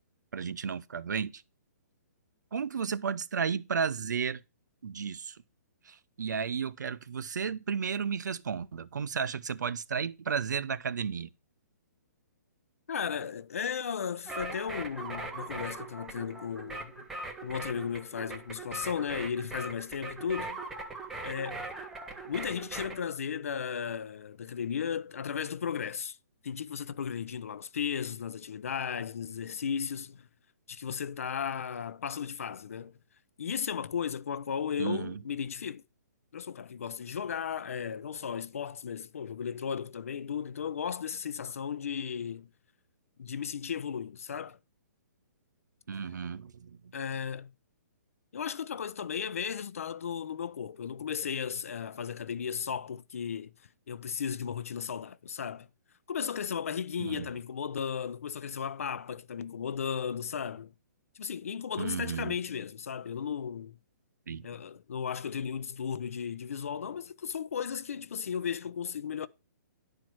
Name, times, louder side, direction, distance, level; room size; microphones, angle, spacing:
voice 1, 0.3-1.4 2.5-4.4 4.8-5.4 5.9-11.3 34.8-35.2 45.9-46.9 57.0-57.3 61.8-62.4 64.3-64.5, right 6 dB, 80° right, 0.7 m, -33 dB
voice 2, 12.9-17.0 17.4-20.6 21.2-21.7 22.3-26.2 26.4-30.3 30.7-33.0 33.4-35.8 36.3-42.5 43.2-44.6 46.9-47.5 48.3-53.5 53.9-55.7 56.1-60.7 61.2-63.8 64.4-69.3, left 7 dB, 50° left, 0.5 m, -35 dB
sound 1, 14.3-23.0, right 3 dB, 5° right, 0.5 m, -40 dB
10.5 x 4.6 x 6.1 m
hypercardioid pair, 180°, 9 cm